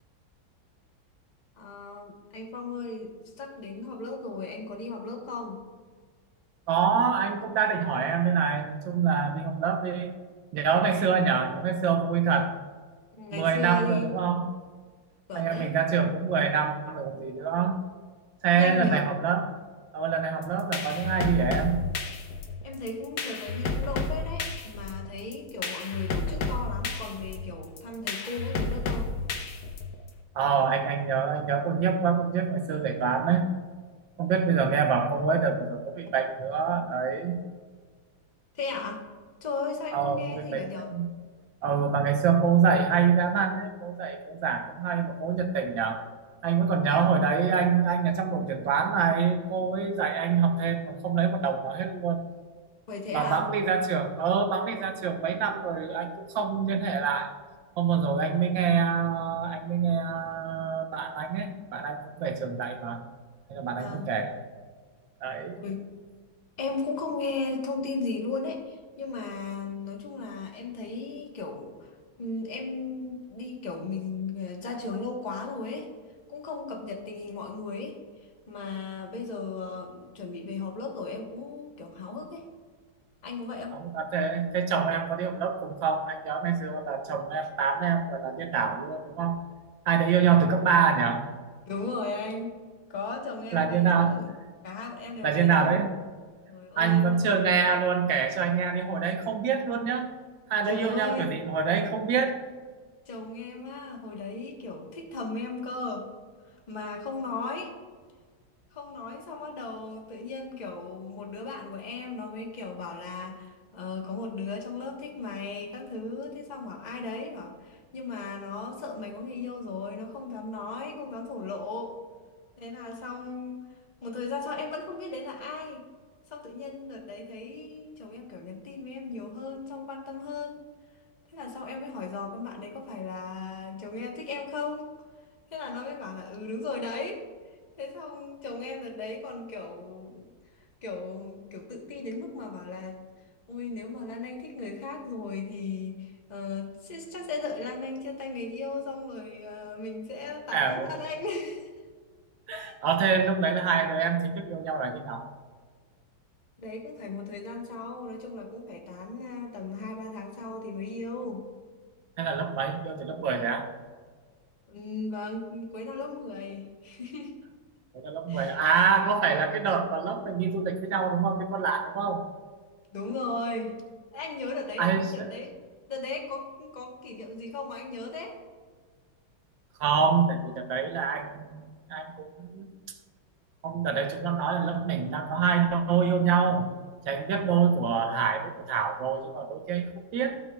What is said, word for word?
Ờ, anh Phong ơi, sắp đến họp lớp rồi, anh có đi họp lớp không? Có, anh cũng đang định hỏi em thế này. Nói chung là đi học lớp đi. Nhớ ngày xưa nhở, ngày xưa vui thật. Ngày Mười xưa năm rồi đúng thì không? Anh chuẩn em mình đấy. ra trường cũng mười năm rồi gì nữa. Thế Em lần này học thì lớp ờ, lần này học lớp là có những ai đi hả em? em thấy cũng đợt này thi cũng đông phết đấy. Mà thấy kiểu mọi người tổ chức to lắm, còn về kiểu thăm thầy cô các thứ nữa cơ. Ờ anh anh nhớ anh nhớ cô nhiếp quá, cô nhiếp ngày xưa dạy toán đấy. Không biết bây giờ nghe bảo cô ấy đợt rồi có bị bệnh nữa đấy. Thế à? Trời ơi, sao em không Ờ cô nghe bị gì cả bệnh nhở? nữa. Ờ mà ngày xưa cô dạy hay dã man đấy, cô dạy cô giảng cũng hay mà cô nhiệt tình nhở. Anh vẫn còn nhớ hồi đấy anh anh ở trong đội tuyển toán này, cô ấy dạy anh học thêm mà không lấy một đồng nào hết luôn. Vậy thế Mà mắng à? đi ra trường, ờ mắng đi ra trường mấy năm rồi anh cũng không liên hệ lại. Hôm vừa rồi anh mới nghe anh mới nghe bạn anh ấy, bạn anh cũng về trường dạy mà, thế là bạn anh mới Vâng. kể đấy. Ui, em cũng không nghe thông tin gì luôn ấy, nhưng mà nói chung là em thấy kiểu ừm, em đi kiểu mình ờ, ra trường lâu quá rồi ấy, cũng không cập nhật tình hình mọi người ấy, mà bây giờ ờ, chuẩn bị về họp lớp rồi em cũng kiểu háo hức ấy. Anh có vậy không? Không, à, thế, thế chồng em có đi học lớp cùng không? Anh nhớ ngày xưa là chồng em tán em gọi là điên đảo luôn đúng không? Hai đứa yêu nhau từ cấp ba nhỉ? Đúng rồi anh, có chồng em Là như từ trước nào? rồi, cả hai bọn em đều Là như chơi nào đấy? chung. Trời Anh ơi. vẫn chưa nghe luôn, kể cho anh nghe đi, hồi đấy không biết luôn nhá. Hai đứa Trời yêu nhau ơi, kiểu gì hồi đấy không biết. chồng em á hồi đấy kiểu thích thầm em cơ, mà không nói. Không nói xong bắt đầu tự nhiên kiểu một đứa bạn của em nó mới kiểu bảo là ờ, có một đứa trong lớp thích mày các thứ, thế xong bảo ai đấy, bảo nhưng mà nó sợ mày có người yêu rồi nó không dám nói, không dám thổ lộ. Thế là xong một thời gian sau em vẫn không biết đấy là ai, xong tự nhiên đợt đấy thấy chồng em kiểu nhắn tin với em nhiều hơn, xong quan tâm hơn. Thế là sau em mới hỏi dò con bạn đấy có phải là chồng em thích em không. Thế là nó mới bảo là ừ đúng rồi đấy. Thế xong chồng em đợt đấy còn kiểu kiểu kiểu tự ti đến mức mà bảo là ôi nếu mà Lan Anh thích người khác rồi thì ờ, sẽ- chắc sẽ đợi Lan Anh chia tay người yêu xong rồi ờ, mình sẽ tán tỉnh Lan À, Anh. ờ, thế lúc đấy là hai đứa em chính thức yêu nhau là như nào? Đấy cũng phải một thời gian sau, nói chung là cũng phải tán à, tầm hai ba tháng sau thì mới yêu. Hay là lớp mấy? Yêu từ lớp mười rồi á? Ừ, vâng, cuối năm lớp mười. Đấy là lớp mười à? Có phải là cái đợt mà lớp mình đi du lịch với nhau đúng không? Đi Con Lạn đúng không? Đúng rồi. Thế anh nhớ đợt đấy Ai không? Đợt sẽ- đấy, đợt đấy anh có có kỷ niệm gì không mà anh nhớ thế? không, tại vì đợt đấy là anh anh cũng không, đợt đấy chúng nó nói là lớp mình đang có hai đôi yêu nhau. Thì anh biết đôi của Hải với của Thảo rồi nhưng mà đôi kia anh không biết.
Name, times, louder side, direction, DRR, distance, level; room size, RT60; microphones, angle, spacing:
voice 1, 1.6-5.7 13.1-14.1 15.3-15.8 18.5-19.1 22.6-29.1 38.5-39.0 39.4-40.9 46.9-47.1 52.9-53.5 63.7-64.1 65.5-65.8 66.6-75.9 76.3-78.0 78.5-82.5 83.2-83.8 91.7-92.5 92.9-94.3 94.6-95.9 96.5-97.4 100.6-101.3 103.1-106.1 106.7-107.8 108.7-122.0 122.6-123.7 124.0-125.8 126.3-130.6 131.3-134.9 135.5-137.2 137.8-140.3 140.6-143.0 143.5-151.7 152.5-152.8 156.6-161.5 164.7-167.3 168.3-168.6 172.9-173.8 174.1-175.6 175.9-178.4 187.6-187.7, left 3 dB, 30° left, 1 dB, 1.0 m, -36 dB
voice 2, 6.7-10.1 10.5-12.6 13.3-14.5 15.3-17.8 18.4-19.5 19.9-21.8 30.3-33.5 34.2-37.4 39.9-41.1 41.6-46.0 46.4-52.2 53.1-57.3 57.8-63.0 63.5-64.4 65.2-65.6 83.7-89.4 89.9-91.3 93.5-94.2 95.2-95.9 96.8-100.1 100.5-102.4 150.5-151.0 152.5-155.3 162.2-163.7 167.9-172.2 174.8-175.4 179.8-181.6 181.9-182.6 183.6-186.7 187.1-190.4, right 6 dB, 70° right, 5 dB, 1.6 m, -26 dB
sound 1, 20.4-30.1, left 3 dB, 70° left, 1.6 m, -32 dB
15.5 x 6.0 x 2.3 m, 1.5 s
omnidirectional pair, 2.2 m